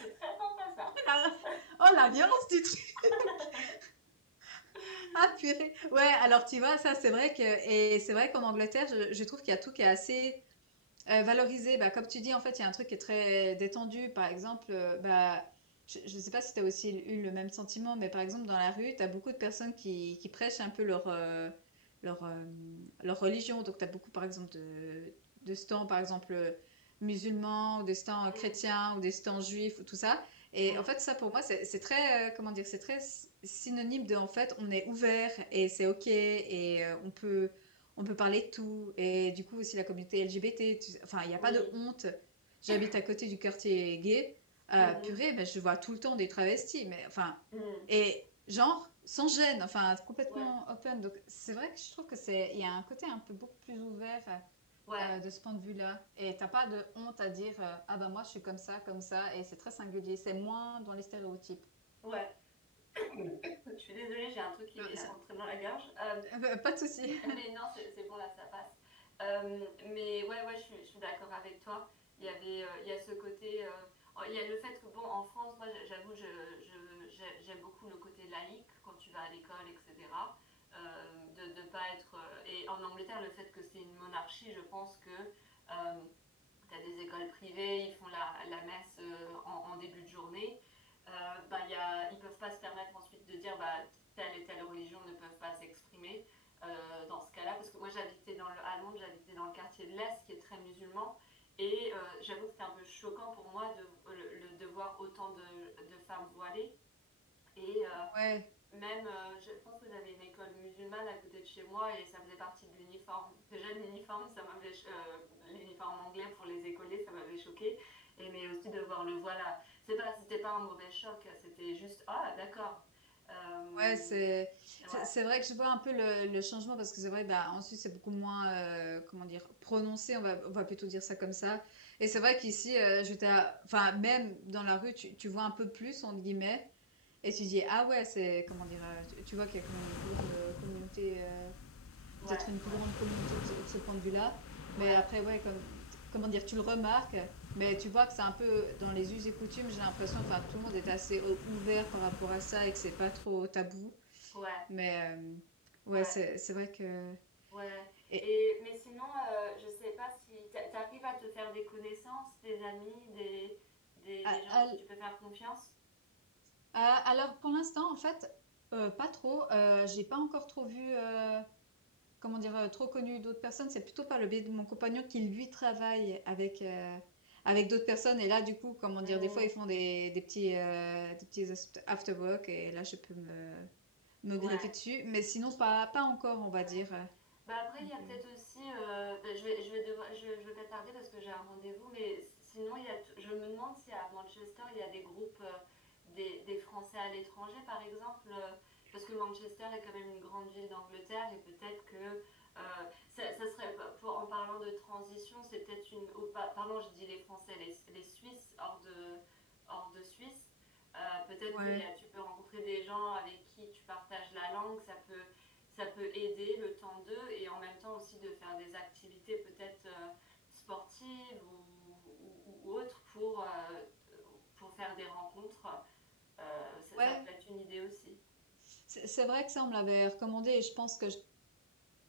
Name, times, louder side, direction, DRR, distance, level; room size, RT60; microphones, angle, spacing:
voice 1, 0.0-1.1 1.4-1.6 3.1-3.6 4.7-5.4 6.2-6.4 28.3-28.6 30.7-30.9 41.4-41.7 42.7-43.0 44.8-45.1 47.5-47.9 50.3-50.5 54.9-55.2 62.0-62.3 62.9-66.3 67.2-71.9 72.2-86.1 86.7-93.9 94.2-106.7 107.6-108.1 108.7-124.1 124.8-125.1 142.2-142.8 144.8-145.0 154.3-154.7 155.9-156.2 157.5-163.5 164.0-164.6 165.0-165.7 179.0-179.5 184.4-184.7 186.6-186.8 187.5-209.4 209.7-210.3 210.9-223.9 224.1-226.0 226.4-228.2, left 1 dB, 5° left, 2 dB, 5.9 m, -45 dB
voice 2, 1.0-1.3 1.8-3.3 3.5-3.7 4.4-10.3 11.1-15.4 15.9-21.5 22.0-25.1 25.4-26.5 27.0-37.5 38.0-42.1 42.6-44.3 44.7-47.3 47.9-48.1 48.5-54.4 55.0-61.6 64.8-65.1 66.3-67.4 108.1-108.4 123.7-136.6 137.2-141.5 142.5-144.3 144.8-145.8 146.1-147.3 147.5-153.9 154.2-154.3 154.7-155.4 155.9-157.2 158.1-158.2 164.2-164.8 166.7-168.1 168.7-171.4 172.2-177.0 177.4-183.7 184.2-187.1 211.5-211.8 227.0-227.2 228.9-231.2, right 3 dB, 70° right, 5 dB, 1.4 m, -34 dB
sound 1, 138.5-153.3, left 5 dB, 75° left, 0.6 m, -46 dB
18.5 x 7.8 x 2.4 m, 0.28 s
head